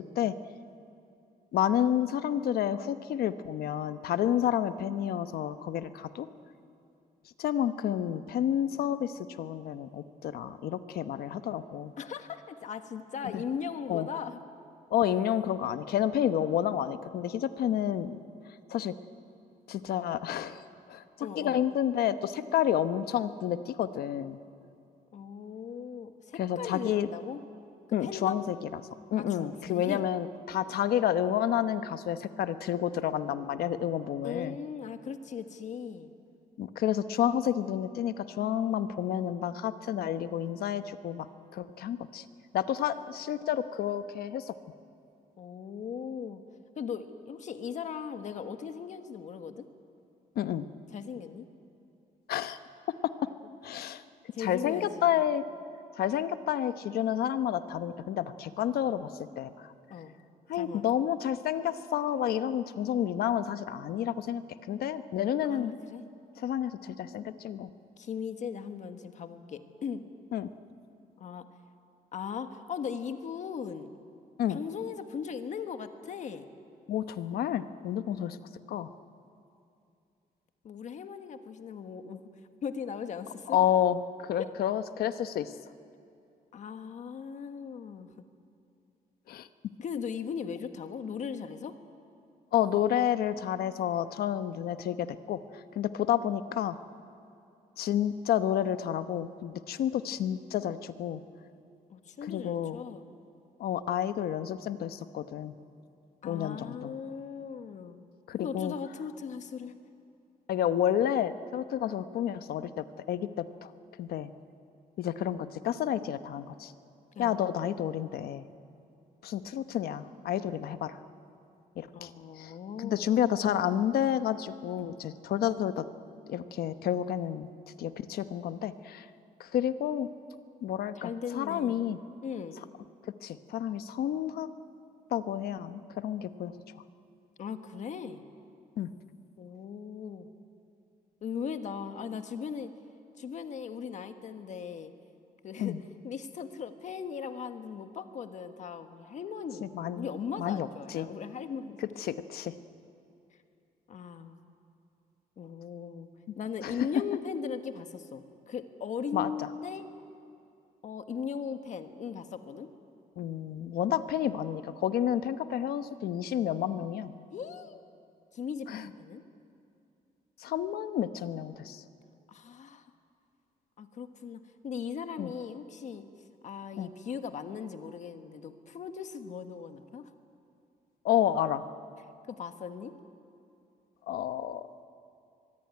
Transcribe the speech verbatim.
때 많은 사람들의 후기를 보면 다른 사람의 팬이어서 거기를 가도 희재만큼 팬 서비스 좋은 데는 없더라 이렇게 말을 하더라고. 아 진짜? 근데 임영웅보다? 어, 어 임영웅 그런 거 아니. 걔는 팬이 너무 워낙 많으니까. 근데 희재 팬은 사실 진짜 찾기가 어, 어. 힘든데 또 색깔이 엄청 눈에 띄거든. 오, 그래서 색깔이 눈에 자기 띈다고? 그 응, 팬덤? 주황색이라서. 응, 아 응. 그 주황색이? 왜냐면 다 자기가 응원하는 가수의 색깔을 들고 들어간단 말이야, 그 응원봉을. 음, 아 그렇지 그렇지. 음, 그래서 주황색이 눈에 띄니까 주황만 보면은 막 하트 날리고 인사해주고 막 그렇게 한 거지. 나 또 실제로 그렇게 했었고. 오, 근데 너 혹시 이 사람 내가 어떻게 생겼는지도 모르거든? 응, 응. 잘생겼니? 그 제 생각이지. 잘생겼다의, 잘생겼다의 기준은 사람마다 다르니까. 근데 막 객관적으로 봤을 때, 막, 어, 아이, 잘 맞아? 너무 잘생겼어. 막 이런 정성 미남은 사실 아니라고 생각해. 근데 내 아 눈에는 그래? 세상에서 제일 잘생겼지, 뭐. 김희재 나 한번 지금 봐볼게. 응, 아, 아, 어, 나 이분 응. 방송에서 본 적 있는 것 같아. 오, 정말? 어느 방송에서 봤을까? 뭐 우리 할머니가 보시는 거 뭐, 뭐, 어디에 나오지 않았었어? 어, 그래, 그러, 그랬을 수 있어. 아, 근데 너 이분이 왜 좋다고? 노래를 잘해서? 어, 노래를 잘해서 처음 눈에 들게 됐고, 근데 보다 보니까 진짜 노래를 잘하고, 근데 춤도 진짜 잘 추고, 어, 춤도 잘 춰. 그리고, 어, 아이돌 연습생도 했었거든. 오 년 정도. 아, 근데 그리고, 어쩌다가 트로트 가수를. 아, 이게 원래 트로트 가수가 꿈이었어, 어릴 때부터, 아기 때부터. 근데 이제 그런 거지, 가스라이팅을 당한 거지. 야, 너 어, 나이도 어린데, 무슨 트로트냐, 아이돌이나 해봐라. 이렇게. 근데 준비하다 잘 어, 안 돼가지고 이제 돌다 돌다 이렇게 결국에는 드디어 빛을 본 건데 그리고 잘 뭐랄까 됐네. 사람이 사, 응. 그치 사람이 선하다고 해야 하나? 그런 게 보여서 좋아. 아, 그래? 응. 오, 의외다. 아, 나 주변에, 주변에 우리 나이 때인데, 그, 응. 미스터 트롯 팬이라고 하는 분 못 봤거든. 다 우리 그치 할머니. 많이 우리 엄마도 많이 안 좋아해요. 우리 없지. 할머니. 그치 그치. 아, 오. 나는 임영웅 팬들은 꽤 봤었어. 그 맞아. 어린데, 어, 임영웅 팬은 봤었거든? 음 워낙 팬이 많으니까 거기는 팬카페 회원수도 이십 몇만 명이야. 김희지 팬카페는? 삼만 몇천 명 됐어. 아, 아, 그렇구나. 근데 이 사람이 응. 혹시, 아, 이 응. 비유가 맞는지 모르겠는데, 너 프로듀스 백일 알아? 어 알아. 그거 봤었니? 어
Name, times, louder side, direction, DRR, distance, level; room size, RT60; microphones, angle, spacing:
voice 1, 1.5-6.3 7.4-11.9 13.3-13.4 13.9-14.1 14.9-18.2 18.7-18.9 19.7-20.6 20.9-24.4 26.4-27.1 27.9-28.8 29.1-34.6 36.6-41.3 41.5-42.2 42.5-44.5 50.4-50.7 52.3-52.6 53.6-54.0 54.4-55.4 55.9-59.7 60.5-64.4 64.7-65.8 66.4-67.7 70.3-70.5 74.4-74.6 76.9-78.4 78.7-78.9 83.5-85.5 89.3-89.5 92.5-95.4 95.7-96.8 97.8-101.2 102.2-102.8 103.6-105.5 106.2-106.9 108.3-108.7 110.5-113.7 114.0-114.3 115.0-116.7 117.2-118.5 119.2-121.0 121.8-122.1 122.4-122.5 122.8-125.9 126.3-127.5 127.8-129.1 129.4-130.1 130.6-132.0 133.2-134.5 135.1-136.5 138.8-138.9 145.6-145.8 149.6-150.1 150.4-151.1 152.0-152.5 156.6-156.8 159.1-159.5 163.2-167.1 168.7-168.9 170.4-171.8 175.2-175.3 176.8-176.9 181.0-181.6 184.1-184.6, left 10 dB, 85° left, 12 dB, 1.0 m, -30 dB
voice 2, 12.0-14.4 21.2-21.6 25.1-27.4 28.0-28.5 29.2-30.0 34.2-36.1 45.4-46.4 46.8-49.7 50.9-51.5 54.3-55.1 59.9-60.1 60.6-60.8 65.5-66.0 68.0-70.0 71.2-71.5 72.1-73.9 74.5-76.4 80.6-82.2 82.6-83.8 84.4-84.5 86.5-88.1 89.8-91.8 101.9-103.1 106.2-108.0 108.4-109.8 117.1-117.5 121.9-123.1 130.9-131.8 132.2-132.6 137.4-138.2 139.4-140.3 141.2-142.7 143.2-144.9 145.4-145.8 146.0-151.8 153.9-154.4 155.4-156.1 156.4-159.9 160.8-162.7 167.3-167.8 168.3-169.2 172.3-172.9 173.8-176.1 176.4-180.1 182.2-182.9, left 7 dB, 50° left, 9 dB, 1.4 m, -38 dB
23.5 x 23.0 x 9.6 m, 2.6 s
cardioid pair, 165°, 16 cm